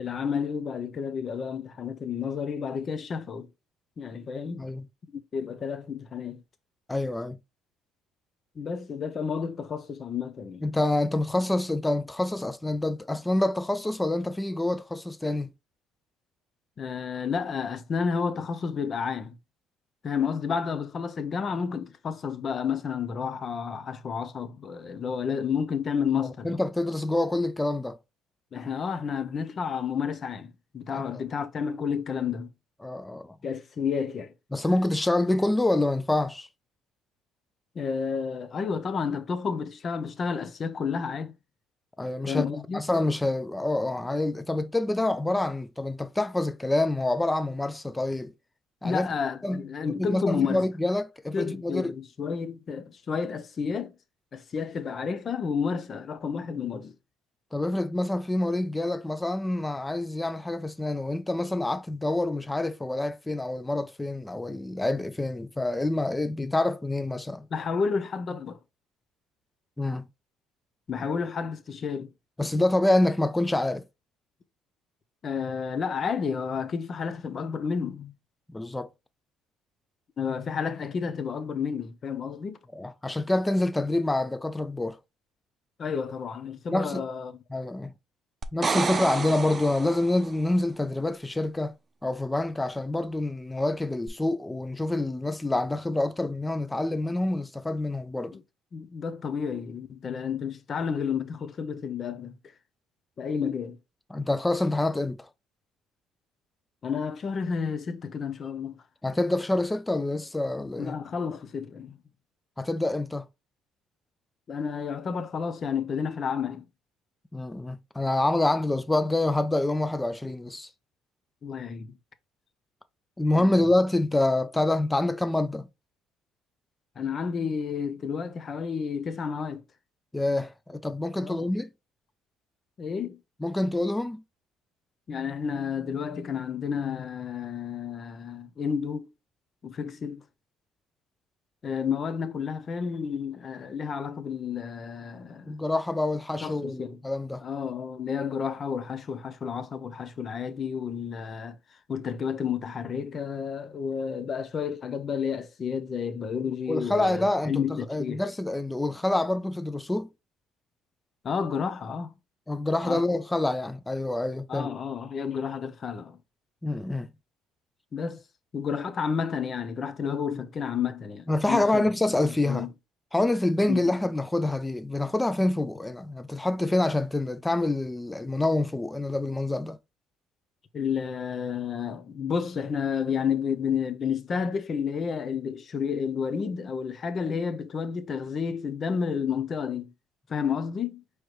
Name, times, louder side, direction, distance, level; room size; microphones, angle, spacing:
voice 1, 0.0-3.5 4.0-4.7 5.3-6.4 8.6-10.6 16.8-19.3 20.0-26.6 28.5-32.5 33.4-34.3 37.7-41.4 42.3-42.8 48.8-50.6 51.3-53.9 54.3-56.9 67.5-68.6 70.9-72.1 75.2-78.1 80.2-82.6 85.8-87.4 98.3-98.4 98.7-102.4 103.2-103.8 106.8-108.8 110.8-112.0 114.5-116.7 121.4-122.0 123.4-123.7 127.0-129.6 131.2-131.5 132.8-133.2 135.1-139.1 139.6-140.2 141.6-145.5 146.4-147.0 147.4-151.6 151.9-158.2 161.2-162.1 162.8-163.0 164.5-166.2 167.9-168.2 168.5-171.9 172.5-172.7 173.7-173.8 180.7-189.9 190.3-191.0, left 6 dB, 45° left, 0.8 m, -31 dB
voice 2, 6.9-7.4 10.6-15.5 26.2-28.0 30.9-31.2 32.8-33.4 34.5-36.5 42.0-48.3 48.8-49.1 49.4-49.6 50.0-51.9 57.5-67.5 69.8-70.0 72.4-73.8 78.5-78.9 82.7-85.0 86.7-87.0 87.5-87.9 88.5-91.7 92.0-98.3 104.1-105.2 109.0-110.9 112.6-113.3 117.3-120.7 123.2-125.7 130.1-131.7 133.4-134.2 145.5-147.4 156.7-160.1 162.5-164.7 166.6-167.1 171.3-172.7 173.1-179.8, left 2 dB, 15° left, 0.5 m, -27 dB
sound 1, 88.4-90.3 94.1-94.2, right 5 dB, 35° right, 0.6 m, -30 dB
4.7 x 3.2 x 3.0 m
supercardioid pair, 75°, 0 cm